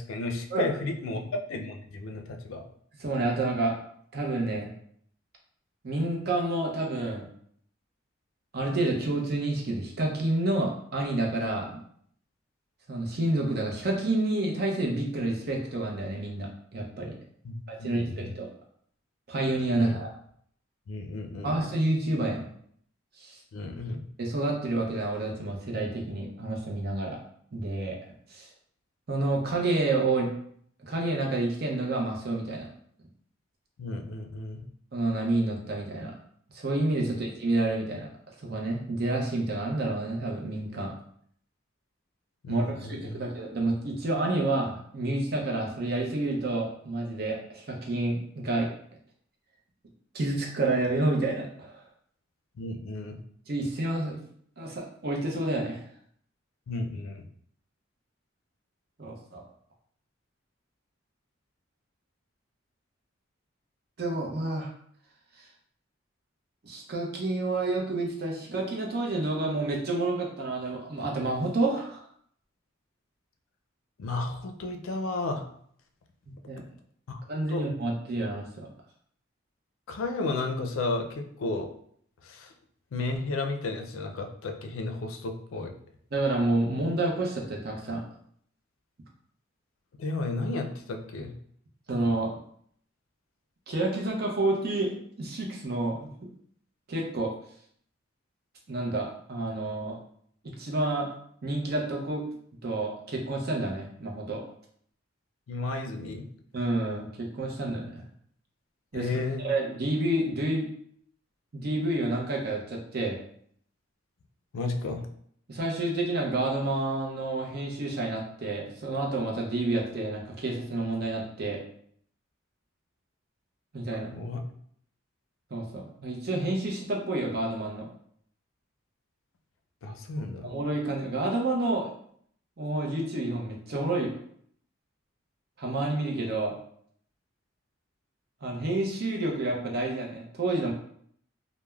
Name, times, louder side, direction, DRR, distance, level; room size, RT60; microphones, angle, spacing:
voice 1, 0.0-2.6 17.4-18.1 19.7-20.0 20.9-21.6 23.5-24.0 33.8-34.7 37.1-37.2 42.4-43.3 52.6-53.2 56.7-57.2 74.0-75.4 77.1-77.2 77.5-77.6 79.9-81.7 82.2-82.5 82.9-85.7 90.0-91.3 91.9-92.0 105.5-106.3 108.9-109.5 114.5-115.1 124.1-124.4 129.8-130.5, left 2 dB, 90° left, 5 dB, 0.4 m, -33 dB
voice 2, 3.0-3.7 4.1-4.7 5.8-7.2 8.5-11.8 12.9-17.1 17.7-18.5 19.3-20.1 21.4-22.5 23.2-23.4 24.2-27.2 27.5-28.0 28.3-28.5 29.1-30.3 30.8-32.7 34.9-36.1 36.5-38.1 38.4-40.9 42.5-48.7 50.1-51.8 53.5-54.2 54.6-55.8 59.0-59.4 64.0-64.7 66.6-72.0 76.5-76.6 77.3-78.7 86.1-88.0 91.9-92.3 93.7-96.1 96.9-97.3 98.7-99.9 100.4-101.1 101.4-102.2 102.6-104.4 106.5-108.1 108.9-109.1 109.4-110.7 111.5-113.2 115.5-121.6 123.7-124.1 125.5-127.9 130.4-131.9 132.6-134.1 135.6-136.5 138.4-140.7, right 2 dB, 50° right, -1 dB, 0.6 m, -29 dB
3.1 x 2.0 x 2.3 m, 0.63 s
head